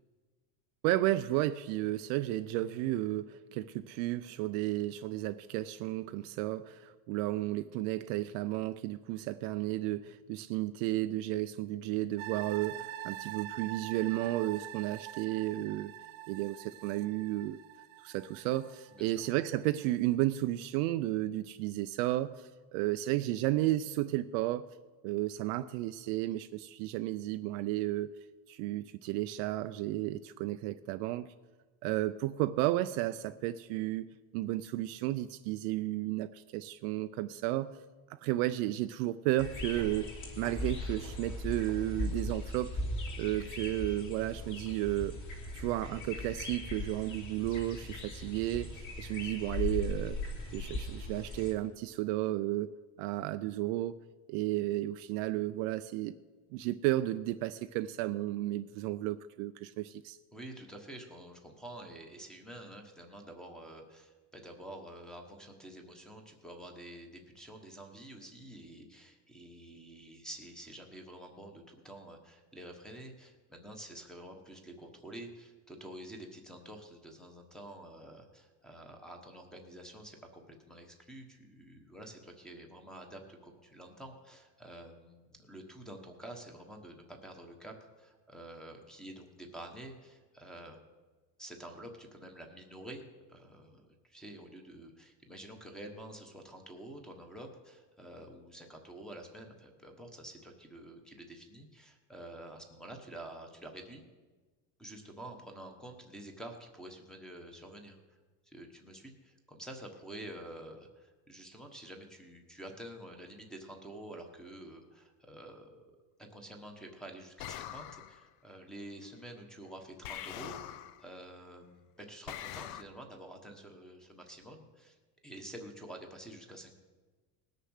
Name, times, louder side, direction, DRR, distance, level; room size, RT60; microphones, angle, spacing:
voice 1, 0.8-15.9 16.3-17.6 18.0-24.7 25.0-28.1 28.5-31.3 31.8-37.7 38.1-42.8 43.2-45.2 45.5-50.2 50.5-52.7 53.0-54.0 54.3-56.1 56.5-60.2, right 15 dB, 60° right, 11 dB, 0.5 m, -33 dB
sound 1, 12.2-19.5 19.9-20.0, right 15 dB, 75° right, 1.1 m, -45 dB
sound 2, 39.4-51.5, left 2 dB, 35° left, 2.9 m, -39 dB
voice 2, 60.3-90.8 91.4-93.0 93.3-104.0 104.8-108.2 108.4-115.9 116.2-125.0 125.2-126.7, right 1 dB, ahead, 3 dB, 1.1 m, -48 dB
sound 3, 117.4-118.3 120.0-121.1 122.3-122.8, left 12 dB, 55° left, 0.8 m, -43 dB
19.5 x 6.7 x 6.4 m, 1.3 s
cardioid pair, 165°, 48 cm